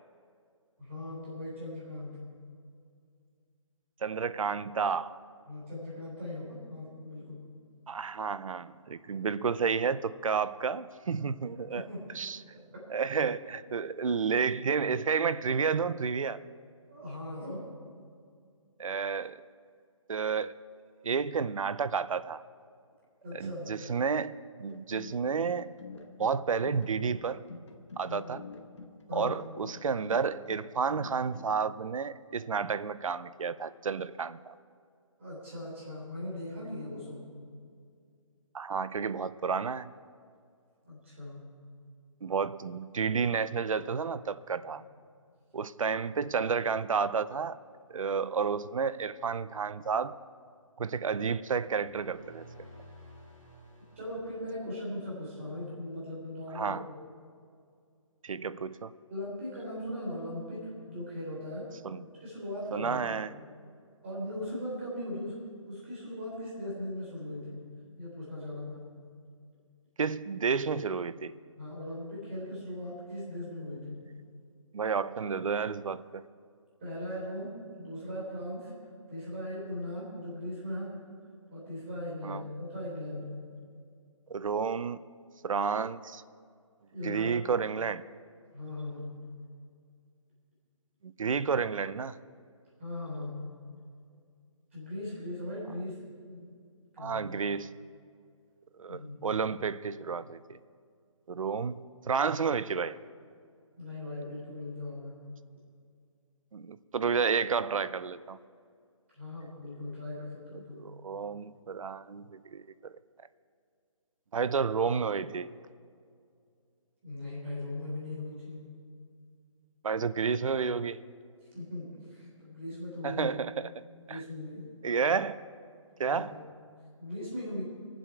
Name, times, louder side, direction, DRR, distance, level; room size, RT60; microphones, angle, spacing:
voice 1, 0.8-2.2 5.5-7.4 11.7-12.0 12.7-12.8 16.9-17.6 23.2-23.8 28.1-28.4 29.1-29.4 35.2-37.3 40.9-41.5 54.0-56.8 59.1-61.7 62.2-63.1 64.0-65.4 65.6-67.6 68.0-68.8 71.6-74.0 76.8-78.7 79.1-80.9 81.5-83.2 86.9-87.4 88.5-89.1 92.8-93.4 94.7-96.0 96.3-96.5 96.9-97.2 98.9-99.2 103.8-105.2 109.1-110.8 117.0-118.6 121.5-123.3 124.1-124.7 126.1-126.3 127.0-127.6, left 1 dB, 25° right, -6 dB, 3.5 m, -39 dB
voice 2, 4.0-5.2 7.9-11.9 12.1-12.4 12.9-16.4 18.8-19.4 20.1-20.5 21.0-22.4 23.3-24.3 24.6-25.8 26.2-27.4 28.0-28.4 29.1-34.5 38.5-39.9 42.2-44.8 45.5-47.6 47.9-50.2 50.8-52.4 56.5-56.9 58.2-58.9 61.8-62.0 62.7-63.3 70.0-71.3 74.7-76.2 82.2-82.4 84.3-85.0 85.4-86.2 87.0-88.0 91.0-92.2 97.0-97.7 98.8-100.6 101.3-101.8 102.1-103.0 106.5-108.4 110.5-112.6 114.3-115.5 119.8-121.0 123.0-123.7 124.1-124.2 124.8-125.4 126.0-126.4, right 6 dB, 75° right, 15 dB, 0.6 m, -31 dB
sound 1, 24.7-31.5, left 4 dB, 60° left, 1.2 m, -47 dB
sound 2, 51.3-55.1, equal, 5° left, 0.4 m, -54 dB
23.0 x 7.8 x 4.6 m, 2.3 s
hypercardioid pair, 180°, 17 cm